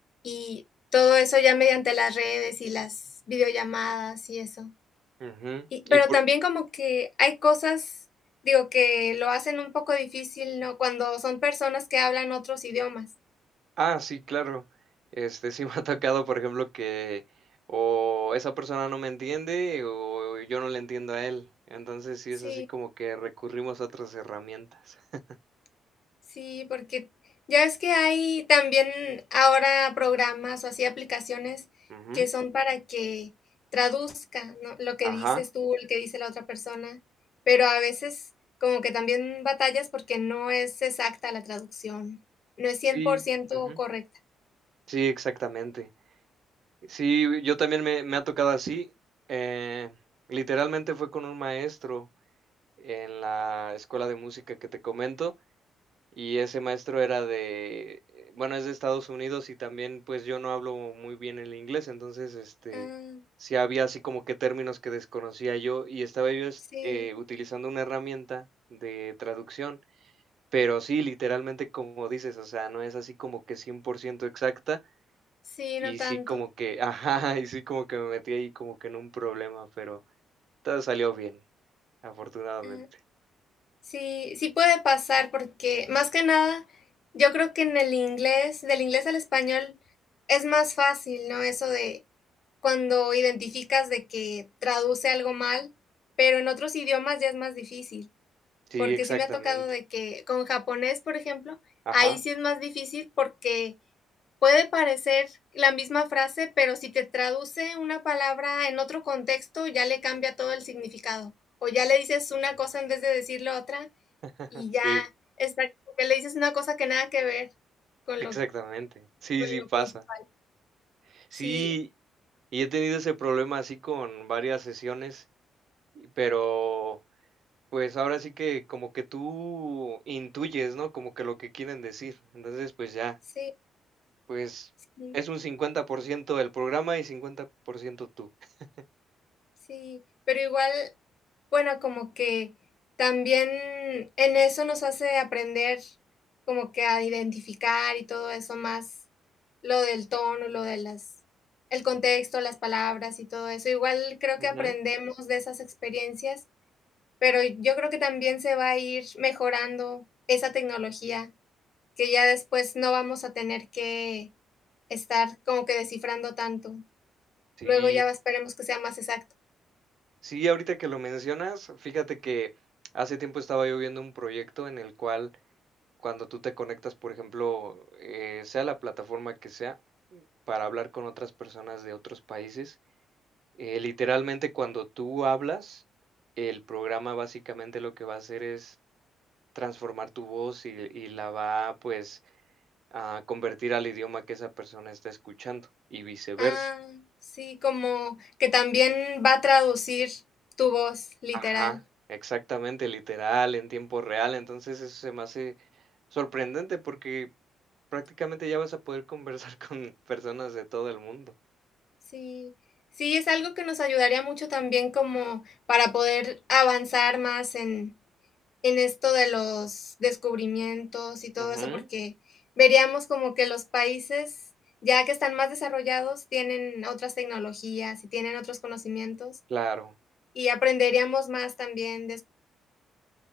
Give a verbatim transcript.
Y todo eso ya mediante las redes y las videollamadas y eso. Ujú, Y y pero por también como que hay cosas, digo, que lo hacen un poco difícil, ¿no? Cuando son personas que hablan otros idiomas. Ah, sí, claro. Este, sí me ha tocado, por ejemplo, que o esa persona no me entiende o yo no le entiendo a él. Entonces, sí es así Sí. como que recurrimos a otras herramientas. Sí, porque ya ves que hay también ahora programas o así aplicaciones que Ujú. son para que traduzca, ¿no? Lo que Ajá. dices tú, lo que dice la otra persona, pero a veces como que también batallas porque no es exacta la traducción, no es cien por Sí, ciento ujú. correcta. Sí, exactamente. Sí, yo también me me ha tocado así, eh, literalmente fue con un maestro en la escuela de música que te comento, y ese maestro era de, eh, bueno, es de Estados Unidos y también, pues, yo no hablo muy bien el inglés, entonces, este, Ah. sí había así como que términos que desconocía yo, y estaba yo, es Sí. eh, utilizando una herramienta de traducción, pero sí, literalmente, como dices, o sea, no es así como que cien por ciento exacta. Sí, no Y sí, tanto. como que ajá, y sí, como que me metí ahí como que en un problema, pero todo salió bien, Ah. afortunadamente. Sí, sí puede pasar porque, más que nada, yo creo que en el inglés, del inglés al español, es más fácil, ¿no? Eso de cuando identificas de que traduce algo mal, pero en otros idiomas ya es más difícil, Sí, porque sí me ha tocado exactamente. de que con japonés, por ejemplo, ahí Ajá. sí es más difícil porque puede parecer la misma frase, pero si te traduce una palabra en otro contexto, ya le cambia todo el significado, o ya le dices una cosa en vez de decirle otra, y ya Sí. está como que le dices una cosa que nada que ver con lo Exactamente. Sí, con sí lo pasa. principal. Sí. Sí, y he tenido ese problema así con varias sesiones, y pero, pues, ahora sí que como que tú intuyes, ¿no? Como que lo que quieren decir. Entonces, pues ya Sí. pues, Sí. es un cincuenta por ciento el programa y cincuenta por ciento tú. Sí, pero igual, bueno, como que también en eso nos hace aprender como que a identificar y todo eso más, lo del tono, lo de las el contexto, las palabras y todo eso. Igual creo que Ujú. aprendemos de esas experiencias, pero yo creo que también se va a ir mejorando esa tecnología, que ya después no vamos a tener que estar como que descifrando tanto. Luego ya Sí. esperemos que sea más exacto. Sí, ahorita que lo mencionas, fíjate que hace tiempo estaba yo viendo un proyecto en el cual cuando tú te conectas, por ejemplo, eh, sea la plataforma que sea, para hablar con otras personas de otros países, eh, literalmente cuando tú hablas, el programa básicamente lo que va a hacer es transformar tu voz y y la va, pues, a convertir al idioma que esa persona está escuchando, y viceversa. Ah, sí, como que también va a traducir tu voz, literal. Ajá, exactamente, literal, en tiempo real. Entonces, eso se me hace sorprendente, porque prácticamente ya vas a poder conversar con personas de todo el mundo. Sí, sí, es algo que nos ayudaría mucho también como para poder avanzar más en en esto de los descubrimientos y todo eso, Ujú. porque veríamos como que los países, ya que están más desarrollados, tienen otras tecnologías y tienen otros conocimientos, Claro. y aprenderíamos más también des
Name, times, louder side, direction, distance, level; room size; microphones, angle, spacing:
voice 1, 0.2-0.6 0.9-2.9 3.3-4.7 5.7-7.9 8.4-13.1 22.4-22.7 26.4-27.1 27.5-31.6 32.1-33.3 33.7-37.0 37.5-38.2 38.6-42.2 42.6-44.0 62.7-63.2 66.7-67.1 75.6-76.4 82.6-82.9 83.9-86.6 87.1-89.7 90.3-92.0 92.6-95.7 96.2-98.1 98.8-101.6 101.9-103.7 104.4-111.3 111.6-113.9 114.5-115.1 115.4-115.7 116.0-117.5 118.1-118.4 119.4-119.9 121.4-121.7 133.4-133.5 135.0-135.2 139.7-140.0 140.3-140.9 141.5-142.5 143.0-145.9 146.5-148.9 149.6-151.0 151.7-156.4 157.2-161.3 162.0-164.3 164.9-166.8 167.6-169.2 196.4-196.8 197.4-200.2 200.6-201.8 212.1-212.5 213.0-215.4 215.7-217.9 218.6-222.1 222.6-224.3 224.8-229.3 230.4-232.2, left 7 dB, 55° left, 0.5 m, -26 dB
voice 2, 5.2-6.2 13.8-14.6 15.2-17.2 17.7-25.0 31.9-32.3 35.0-35.4 42.8-43.2 43.6-43.8 44.9-45.9 46.9-48.9 49.3-50.0 50.3-52.1 52.8-54.6 54.8-55.3 56.2-62.9 63.4-68.4 68.7-69.8 70.5-74.8 75.8-80.0 80.6-81.4 82.0-82.8 98.7-99.6 101.9-102.2 114.2-115.0 118.2-120.0 121.1-121.9 122.5-125.2 126.0-127.0 127.7-133.2 134.3-134.7 135.1-138.3 154.4-154.8 167.6-168.0 170.2-172.5 172.9-175.3 176.0-179.7 180.1-182.7 183.6-185.8 186.4-188.7 189.6-192.2 192.9-195.6 195.9-196.7 201.3-201.8 202.1-205.5 206.1-207.3 207.9-211.3 221.4-221.9 229.5-229.9, right 6 dB, 65° right, 0.5 m, -31 dB
3.4 x 2.3 x 2.5 m
cardioid pair, 90°, 0 cm